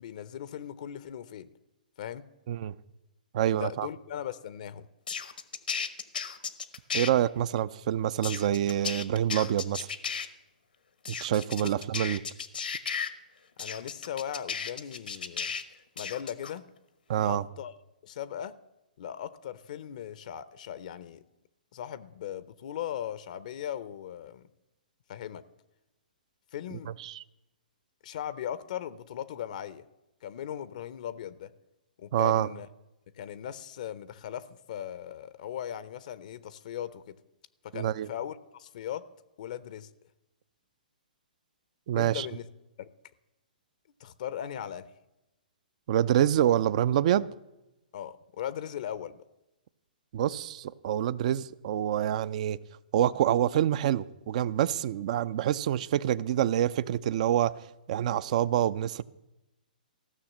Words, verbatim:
بينزلوا فيلم كل فين وفين، فاهم؟ امم ايوه انا ده دول فاهم. اللي انا بستناهم. ايه رأيك مثلا في فيلم مثلا زي ابراهيم الابيض مثلا؟ انت شايفه من الافلام ال... انا لسه واقع قدامي مجلة كده اه. حاطة مسابقة لأكتر فيلم شع... شع... يعني صاحب بطولة شعبية وفهمك فيلم ماشي. شعبي أكتر بطولاته جماعية، كان منهم إبراهيم الأبيض ده. وكان اه. كان الناس مدخلاه في هو يعني مثلا إيه تصفيات وكده، فكان في ايوه. أول التصفيات ولاد رزق. أنت ماشي. بالنسبة لك تختار أنهي على أنهي؟ ولاد رزق ولا ابراهيم الابيض؟ اه ولاد رزق الأول بقى. بص، اولاد رزق هو يعني هو كو هو فيلم حلو وجامد، بس ب- بحسه مش فكره جديده، اللي هي فكره اللي هو احنا عصابه وبنسرق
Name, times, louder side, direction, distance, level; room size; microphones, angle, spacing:
voice 1, 0.0-1.5 2.0-2.3 3.5-4.9 11.6-11.7 13.6-15.5 16.0-16.6 17.2-17.7 18.0-18.6 19.0-21.2 21.7-24.5 25.1-25.4 26.5-26.9 28.0-29.8 30.2-31.5 32.0-32.7 33.2-37.2 37.6-39.1 39.4-39.9 42.0-42.4 42.8-42.9 44.0-44.9 47.9-49.2, left 10 dB, 55° left, 0.6 m, -38 dB
voice 2, 3.3-3.9 6.9-9.9 11.1-12.2 17.1-17.4 26.7-27.2 32.1-32.5 37.7-38.1 41.9-42.3 45.9-47.2 50.1-52.6 52.9-57.5 57.9-59.0, right 11 dB, 50° right, 0.4 m, -26 dB
sound 1, 5.1-7.1 8.2-10.3 11.1-13.1 13.6-15.6 16.0-16.5, left 6 dB, 80° left, 1.0 m, -34 dB
15.0 x 6.3 x 7.4 m
hypercardioid pair, 130°, 5 cm